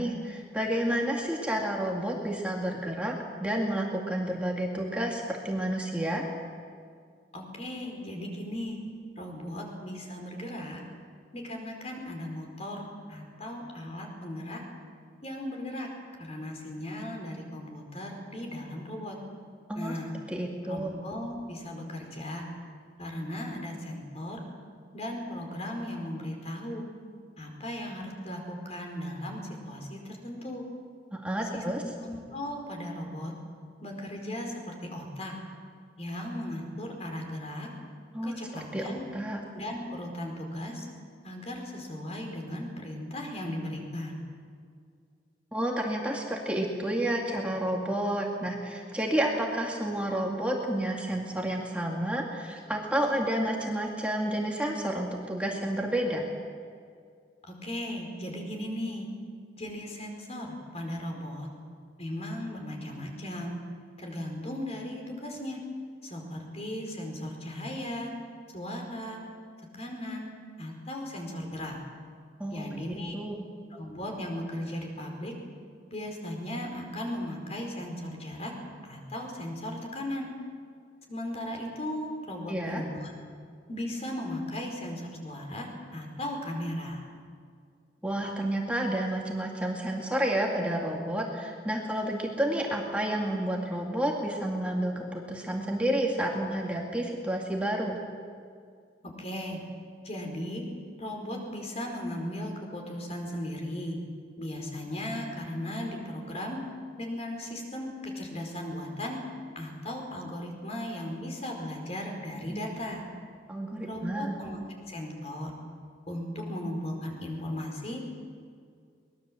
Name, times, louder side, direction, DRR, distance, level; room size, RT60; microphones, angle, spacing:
voice 1, 0.0-6.3 19.7-20.0 20.3-21.0 31.2-31.8 38.1-38.4 38.7-38.9 39.1-39.4 45.5-56.3 72.4-72.8 73.1-73.5 82.5-82.8 88.0-98.0 112.5-112.6 113.5-114.4, right 1 dB, 5° right, -1 dB, 2.2 m, -30 dB
voice 2, 7.3-8.8 9.2-10.8 11.3-14.6 15.2-15.9 16.2-19.2 19.7-20.1 20.7-22.5 23.0-24.4 24.9-26.9 27.4-30.6 31.5-33.3 33.8-35.3 36.0-37.7 38.2-39.0 39.5-40.9 41.2-44.2 57.6-59.1 59.6-60.5 60.7-61.5 62.0-63.6 64.0-65.6 66.0-68.1 68.5-69.2 69.7-70.3 70.6-71.8 72.5-73.1 73.7-75.3 75.9-78.5 78.8-80.3 81.1-83.1 83.7-87.0 99.2-99.6 100.0-100.6 101.0-104.0 104.4-106.6 107.0-109.2 109.5-113.0 113.8-114.6 114.9-115.5 116.1-118.2, left 1 dB, 35° left, 2 dB, 4.8 m, -37 dB
23.5 x 21.0 x 7.7 m, 2.2 s
head